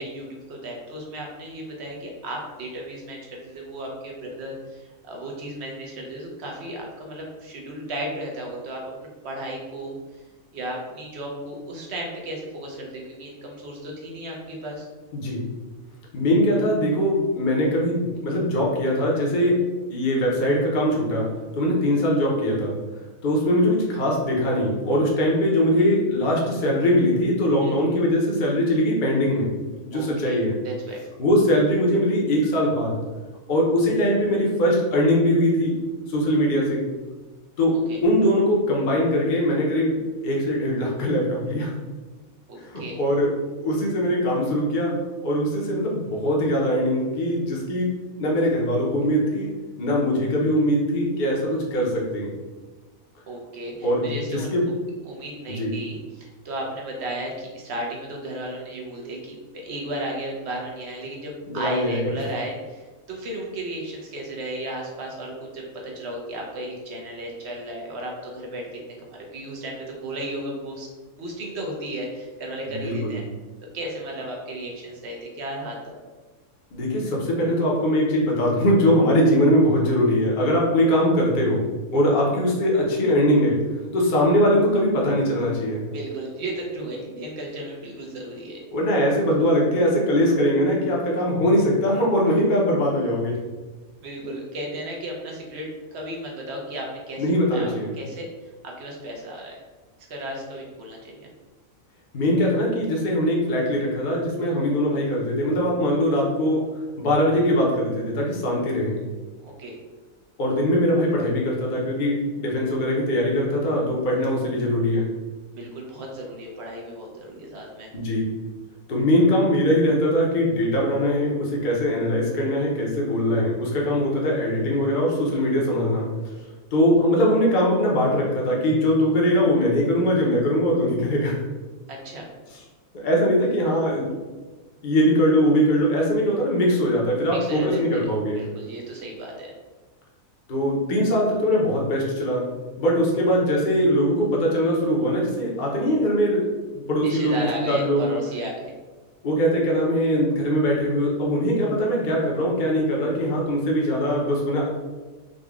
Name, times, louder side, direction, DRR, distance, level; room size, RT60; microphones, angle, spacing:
voice 1, 0.0-10.0 10.5-14.9 27.6-27.7 29.9-31.0 37.9-38.0 42.5-43.0 53.3-54.5 55.0-59.4 59.6-70.9 71.1-73.2 73.6-76.0 85.9-88.6 94.0-98.3 98.6-99.6 100.1-101.3 109.4-109.7 115.5-117.9 131.9-132.3 137.3-138.1 138.3-139.5 147.0-148.7, right 1 dB, 55° right, -1 dB, 1.0 m, -34 dB
voice 2, 16.1-19.6 19.9-21.3 21.6-22.7 23.2-29.5 29.9-30.6 31.2-33.0 33.5-35.7 36.1-36.8 37.6-41.7 42.6-43.3 43.6-45.0 45.2-47.9 48.2-49.5 49.8-52.3 53.8-54.7 55.5-55.7 61.5-62.0 72.8-73.2 76.7-81.7 81.9-83.6 83.9-85.8 88.7-93.4 97.2-97.9 102.1-106.6 107.0-109.0 110.4-115.1 117.9-118.3 118.9-126.1 126.7-131.4 132.9-134.1 134.8-138.4 140.5-142.5 142.8-146.4 146.7-148.1 149.2-154.7, equal, 40° left, -3 dB, 0.9 m, -21 dB
3.9 x 2.3 x 3.5 m, 1.3 s
omnidirectional pair, 1.4 m